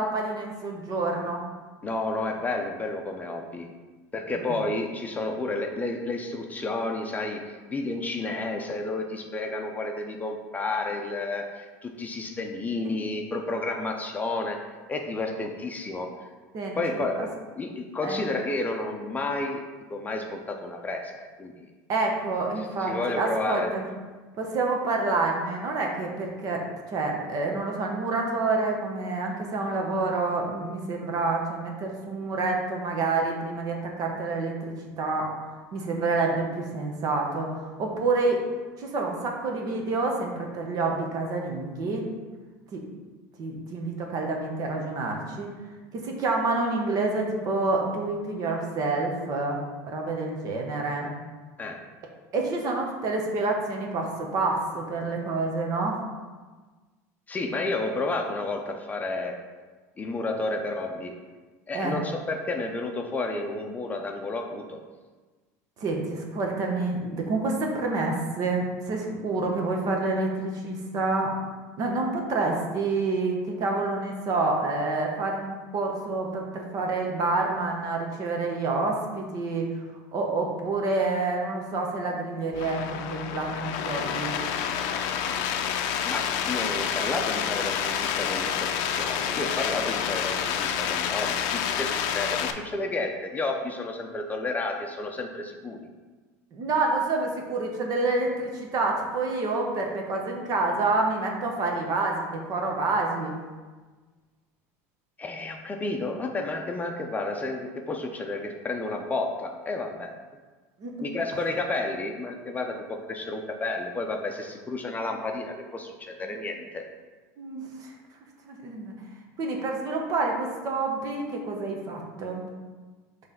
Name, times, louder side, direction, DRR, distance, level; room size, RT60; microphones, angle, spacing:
voice 1, 0.0-1.4 4.3-4.5 16.5-17.1 18.0-18.2 21.9-23.8 24.4-26.6 26.9-35.3 35.7-38.4 38.8-42.1 42.7-42.8 43.4-45.5 45.9-51.1 52.3-56.0 61.7-62.0 65.8-71.3 71.8-79.7 80.1-84.3 96.5-103.4 110.8-111.1 116.3-116.4 117.4-117.9 118.4-118.9 119.4-122.5, right 3 dB, 50° right, 1 dB, 1.2 m, -28 dB
voice 2, 1.8-3.7 4.1-14.6 14.9-16.1 16.8-19.6 19.9-21.7 22.6-23.7 51.0-51.1 51.6-51.8 57.3-59.4 60.0-61.2 61.7-64.8 86.0-95.9 105.2-110.1 111.0-116.8, left 2 dB, 20° left, 3 dB, 0.6 m, -31 dB
sound 1, 82.5-92.5, left 8 dB, 70° left, 0.5 m, -28 dB
5.3 x 3.3 x 5.4 m, 1.3 s
supercardioid pair, 100°, 8 cm